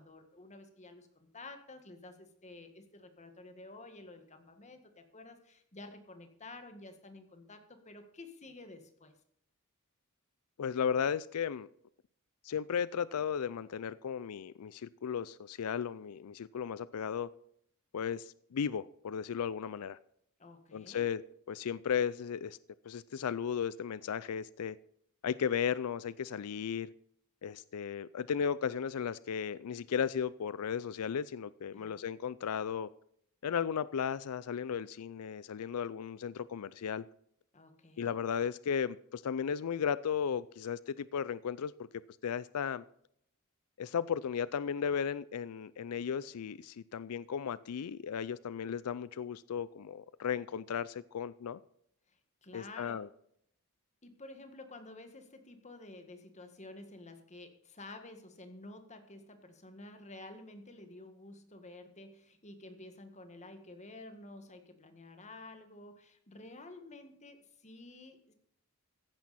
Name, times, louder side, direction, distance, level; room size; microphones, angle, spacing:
voice 1, 0.0-9.1 20.4-21.0 31.7-31.9 37.5-38.2 52.1-53.1 54.0-68.3, left 2 dB, 30° left, 1.8 m, -51 dB
voice 2, 10.6-11.7 12.4-17.3 17.9-20.0 20.7-21.2 21.5-22.6 22.8-24.8 25.2-26.9 27.4-32.9 33.4-37.0 38.0-41.9 42.2-42.8 43.8-51.6 52.5-53.1, left 7 dB, 90° left, 0.4 m, -35 dB
15.0 x 10.5 x 4.2 m
head